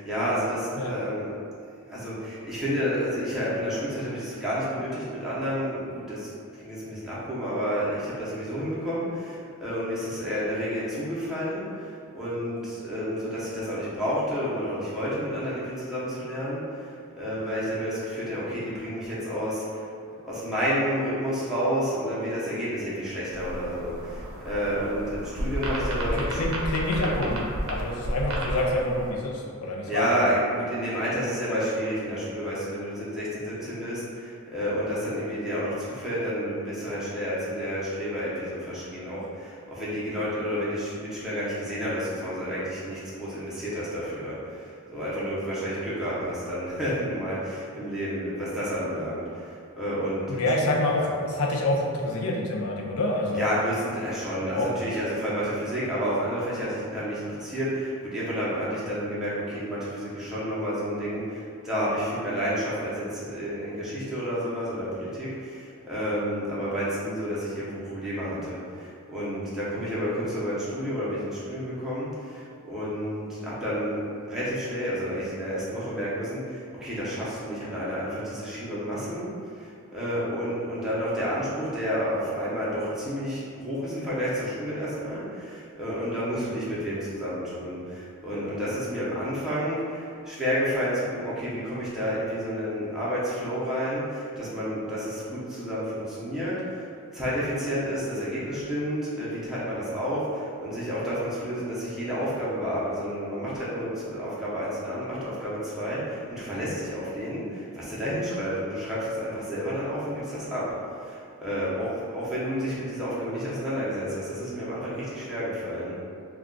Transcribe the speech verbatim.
Ja, also das, Ja. ähm also, ich finde also, ich habe in der Schulzeit habe ich das gar nicht benötigt mit anderen. Gut, das klingt jetzt 'n bisschen abgehoben, aber ich habe das sowieso hinbekommen. Äh, und mir ist es eher in der Regel zugefallen und, ähm, so dass ich das auch nicht brauchte und auch nicht wollte, mit anderen irgendwie zusammen zu lernen, äh, weil ich dann immer das Gefühl hatte: „Okay, die bringen mich jetzt aus aus meinem Rhythmus raus und dann wird das Ergebnis irgendwie schlechter oder so.“ Äh, und im Studium habe ich dann Okay, aber klingt klingt nicht abgehoben. Also, das ist einfach du sagst einfach nur, wie's ist oder wie's war. Ja, gut, in dem Alter ist es ja mal schwierig in der Schule, weißt du, wenn du sieb sechzehn, siebzehn bist, äh, und das dann irgendwie dir auch noch zufällt, dann bist du halt schnell als so der Streber irgendwie so verschrien, auch auch wenn die Leute oder wenn die Sch Mitschüler gar nicht gesehen haben, dass du zu Hause eigentlich nichts groß investiert hast dafür. So einfach nur wahrscheinlich Glück gehabt hast dann mal im Leben, was das anbelangt. Äh, und Ja, ich sage mal auch, es hat dich auch interessiert, die Thematik, oder? Also Ja, größtenteils schon. Also, auch natürlich, also, vor allem Mathe, Physik, aber auch andere Fächer die haben mich interessiert. Und irgendwann habe ich dann gemerkt: „Okay, Mathe, Physik ist schon noch mal so 'n Ding, da habe ich viel mehr Leidenschaft als jetzt in in Geschichte oder so was oder Politik.“ Ähm, aber war jetzt nie so, dass ich irgendwo Probleme hatte. Und da komme ich aber kurz vor meinem Studium oder bin ich ins Studium gekommen und habe dann relativ schnell, also eigentlich in der ersten Woche merken müssen: „Okay, das schaffst du nicht alleine, einfach diese schieren Massen.“ Äh, und und dann noch der Anspruch, der auf einmal doch ziemlich hoch ist im Vergleich zur Schule erst mal. Äh, und da musst du dich mit wem zusammentun. Und und das ist mir am Anfang schwergefallen zu gucken: „Okay, wie komme ich da irgendwie so in 'nen Arbeitsflow rein, dass man dass es gut zusammen funktioniert, zeiteffizient ist, das Ergebnis stimmt, äh, wie teilt man das auf?“ Und sich auch davon zu lösen, dass ich jede Aufgabe bearbeite, sondern man macht halt nur z Aufgabe eins und der andere macht Aufgabe zwei und du verlässt dich auf den, was der da hinschreibt. Und du schreibst das einfach selber dann auf und gibst das ab. Äh, auch auch wenn du dich mit dieser Aufgabe nicht auseinandergesetzt hast. Das ist mir am Anfang richtig schwergefallen.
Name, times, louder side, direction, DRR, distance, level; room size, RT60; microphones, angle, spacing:
voice 1, 0.0-1.4 1.9-19.9 20.2-26.6 27.0-27.1 28.3-28.4 29.9-51.1 53.3-96.9 97.1-115.9, equal, ahead, -10 dB, 0.7 m, -30 dB
sound 1, 23.3-29.1, equal, 65° right, 0.5 m, -32 dB
voice 2, 26.1-30.3 50.3-53.5 54.5-54.7, left 1 dB, 70° left, -2 dB, 0.5 m, -27 dB
2.3 x 2.2 x 3.7 m, 2.4 s
head